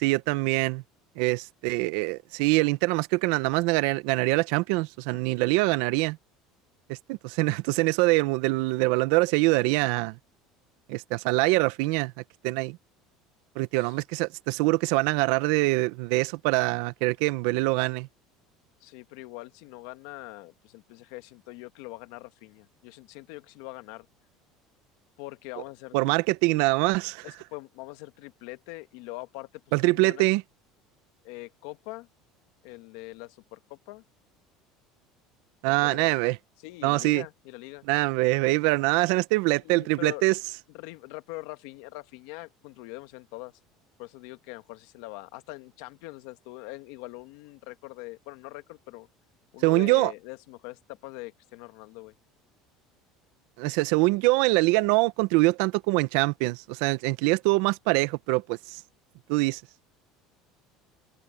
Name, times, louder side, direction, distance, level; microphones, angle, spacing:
voice 1, 0.0-0.8 1.2-6.2 6.9-10.2 10.9-12.1 12.4-12.8 13.6-18.1 25.9-27.3 29.7-30.4 35.6-36.4 36.8-37.2 37.9-40.4 49.6-50.1 53.6-58.8 59.3-59.6, right 23 dB, 75° right, 0.7 m, -24 dB
voice 2, 18.8-24.1 25.2-26.1 27.2-29.5 29.8-30.2 31.2-32.1 32.6-34.0 35.8-36.1 36.6-37.8 39.6-40.2 40.7-43.5 44.0-49.1 49.5-52.1, left 21 dB, 75° left, 1.5 m, -42 dB
cardioid pair, 155°, 0 cm